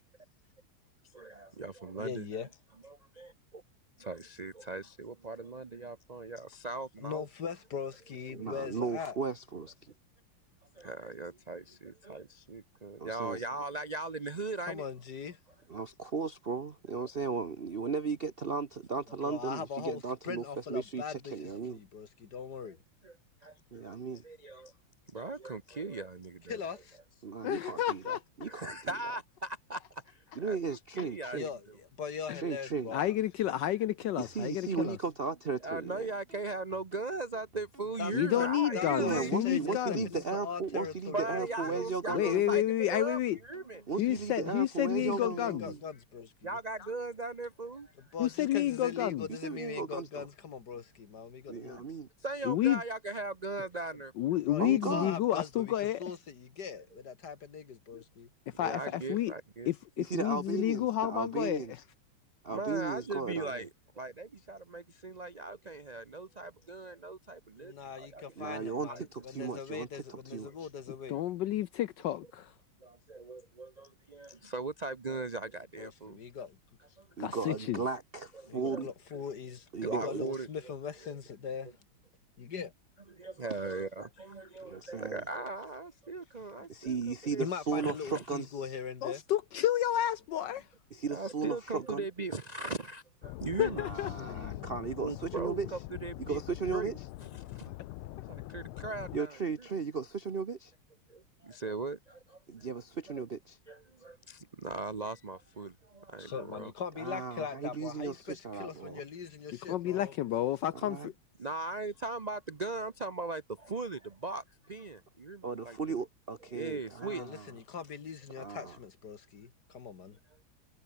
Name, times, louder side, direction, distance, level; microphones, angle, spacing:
voice 1, 1.1-2.3 2.8-3.6 4.0-7.2 10.8-14.8 23.0-23.2 23.4-23.6 24.1-24.7 25.1-26.6 28.5-29.8 30.1-31.4 35.6-39.3 41.1-43.8 46.4-47.9 52.2-54.4 58.5-59.7 62.5-63.7 64.0-69.1 69.4-69.5 72.8-76.2 77.0-77.4 78.3-78.8 79.8-80.5 83.1-87.4 87.8-88.2 91.1-93.8 95.0-96.4 96.7-96.9 97.3-97.7 98.3-99.4 101.1-102.4 103.1-103.2 103.7-106.7 111.4-116.0 116.5-117.2, right 3 dB, 60° right, 0.4 m, -39 dB
voice 2, 2.0-2.5 7.0-9.2 14.7-15.4 19.2-22.8 26.5-27.0 31.3-33.2 38.0-38.5 38.7-41.9 45.0-46.6 48.1-52.0 54.4-55.7 56.0-58.3 67.6-71.2 75.8-76.6 78.5-81.8 82.4-82.7 86.6-86.7 87.4-89.2 94.2-94.8 97.5-97.6 106.2-110.1 117.1-120.2, left 6 dB, 50° left, 2.2 m, -41 dB
voice 3, 8.3-9.9 13.0-13.4 15.7-21.8 23.7-24.2 27.2-28.8 30.4-31.5 32.3-32.9 34.2-36.1 39.0-42.6 43.9-45.8 49.3-50.3 51.5-52.1 54.6-55.1 60.0-61.7 62.4-63.7 68.4-70.7 77.2-78.9 79.7-80.3 84.6-85.3 86.7-88.5 90.9-92.0 93.7-95.7 96.2-97.0 99.1-100.7 102.5-103.6 107.0-109.0 110.7-111.1 115.4-117.5 118.4-118.8, right 5 dB, 45° right, 0.8 m, -36 dB
voice 4, 27.4-28.2 32.3-32.4 32.9-35.0 38.1-40.1 42.1-43.4 44.0-45.7 48.2-49.3 52.4-52.8 54.2-56.0 57.9-58.0 58.6-59.3 59.7-61.6 71.1-72.5 77.2-77.8 89.0-90.6 93.6-94.1 109.7-111.1, left 12 dB, 70° left, 1.2 m, -30 dB
sound 1, 32.4-45.6, right 2 dB, 25° right, 3.8 m, -59 dB
sound 2, 93.2-99.2, left 17 dB, 90° left, 1.5 m, -43 dB
omnidirectional pair, 2.3 m